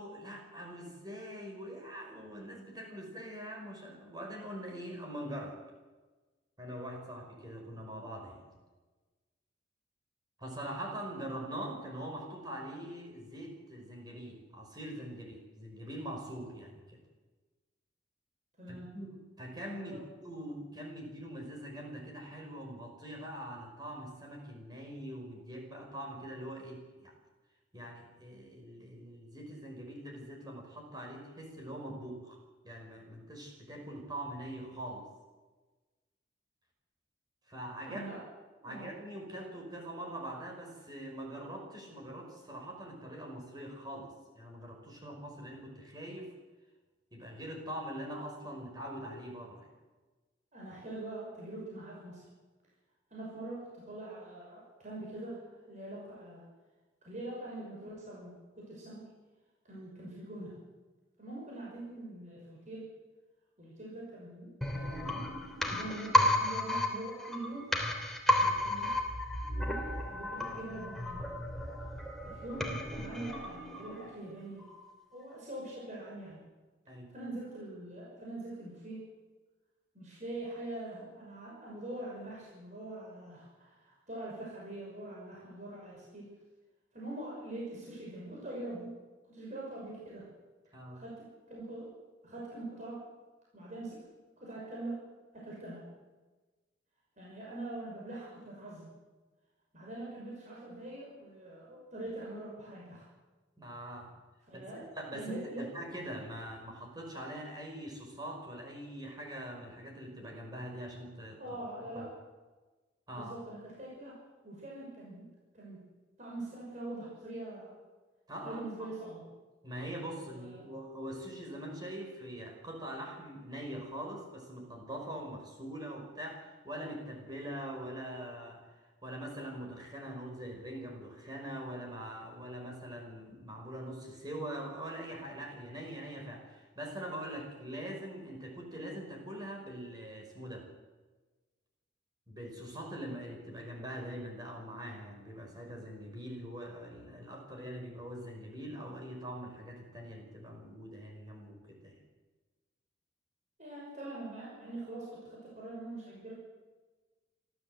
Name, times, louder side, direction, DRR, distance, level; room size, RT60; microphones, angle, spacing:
voice 1, 0.0-5.6 6.6-8.5 10.4-17.0 18.7-27.1 27.7-32.4 32.6-35.1 37.5-38.1 38.6-46.3 47.1-49.7 76.9-77.1 90.7-91.0 103.6-104.1 104.5-111.4 112.0-112.1 113.1-113.4 118.3-118.9 119.6-140.7 142.3-152.0, right 1 dB, 20° right, 2 dB, 5.5 m, -43 dB
voice 2, 18.6-18.9 19.8-20.0 37.9-38.2 38.6-38.9 50.5-52.3 53.1-56.4 57.0-59.1 59.6-60.6 61.2-62.9 63.6-65.2 65.7-67.7 68.4-69.0 69.6-71.2 72.2-74.6 75.1-76.4 77.1-79.1 79.9-86.3 86.9-88.9 89.3-90.3 90.9-91.9 92.2-93.0 93.5-94.0 94.4-95.0 95.3-95.8 97.2-98.9 99.7-103.1 104.5-104.8 105.1-105.7 111.4-112.1 113.1-114.2 114.4-115.3 115.5-115.8 116.2-117.7 118.4-119.2 120.2-120.6 153.6-156.3, right 1 dB, 40° right, -4 dB, 6.2 m, -43 dB
sound 1, 64.6-74.3 74.6-74.7, left 1 dB, ahead, 3.1 m, -33 dB
27.0 x 13.5 x 8.0 m, 1.3 s
head